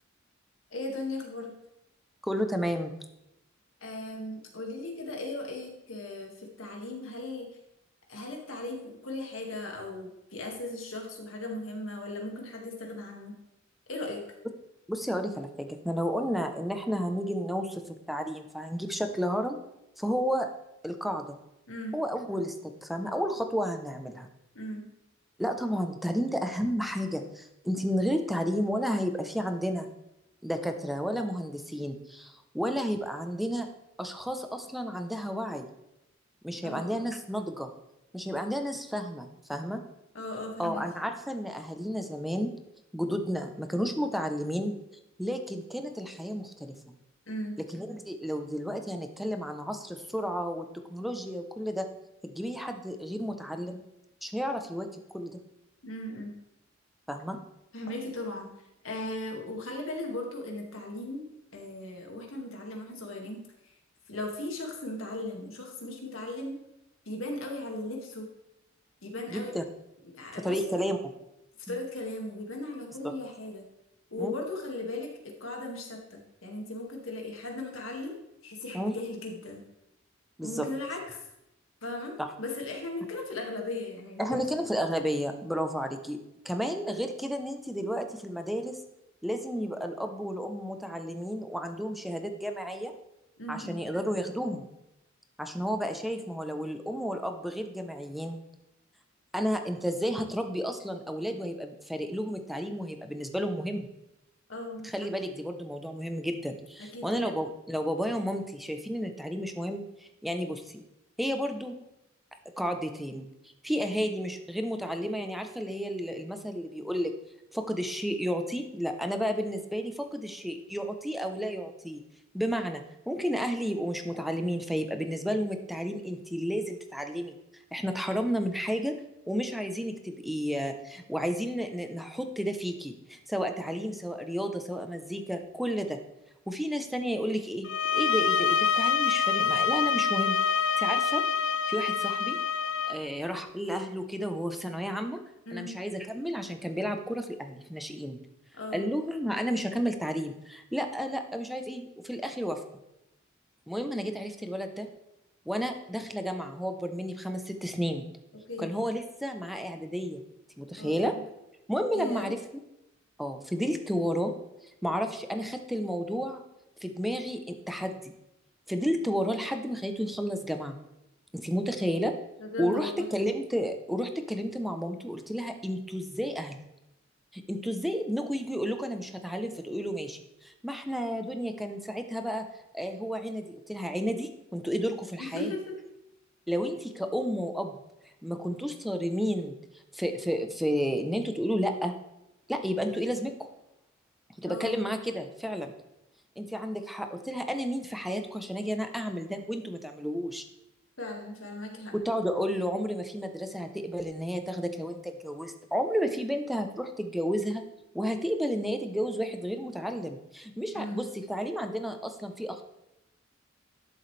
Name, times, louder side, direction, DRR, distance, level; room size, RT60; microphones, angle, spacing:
voice 1, 0.7-1.5 3.8-7.5 8.1-13.3 13.9-14.2 21.7-22.0 24.5-24.9 36.6-37.1 40.1-40.8 47.3-47.6 55.8-56.3 57.7-58.5 58.8-61.2 61.5-63.4 64.1-66.6 67.1-68.3 69.0-69.5 70.1-70.7 71.7-73.6 74.1-75.1 75.4-78.2 78.4-79.6 80.4-81.2 81.8-84.4 93.4-93.8 104.5-104.9 106.9-107.3 145.5-145.7 148.5-148.9 158.5-158.7 160.8-161.2 161.9-162.3 172.4-173.1 185.2-185.8 194.5-194.9 201.0-201.9 210.7-211.1, left 2 dB, 85° left, 1 dB, 2.1 m, -37 dB
voice 2, 2.3-2.9 14.9-17.8 18.1-19.6 20.0-20.5 20.8-21.4 21.9-24.3 25.4-29.9 30.4-33.7 34.0-35.7 36.4-37.7 38.1-39.8 40.6-42.5 42.9-44.7 45.2-46.7 47.7-51.9 52.2-53.8 54.2-54.9 55.1-55.4 57.1-57.4 69.3-69.6 70.4-71.0 71.7-71.8 73.0-73.1 74.2-74.3 78.7-78.9 80.4-80.7 82.2-82.3 84.2-86.2 86.4-88.8 89.2-92.9 93.5-94.7 95.4-98.4 99.3-103.9 104.8-109.8 110.2-110.8 111.2-111.8 112.6-113.3 113.6-117.1 117.5-122.0 122.3-127.3 127.7-128.9 129.3-136.0 136.5-140.4 140.8-141.2 141.7-142.4 142.9-145.2 145.5-148.2 148.7-152.6 153.7-154.9 155.5-158.1 158.6-160.2 160.6-161.1 161.7-162.4 163.2-164.3 164.8-166.4 166.8-168.1 168.7-170.8 171.3-172.1 172.6-176.6 177.3-182.4 182.7-185.5 186.5-187.8 188.2-189.6 189.9-191.9 192.5-193.5 194.4-195.7 196.4-200.4 201.9-207.6 207.9-212.6, equal, ahead, 5 dB, 0.8 m, -32 dB
sound 1, 137.6-143.0, left 6 dB, 65° left, 0.5 m, -26 dB
12.0 x 7.1 x 3.3 m, 0.89 s
head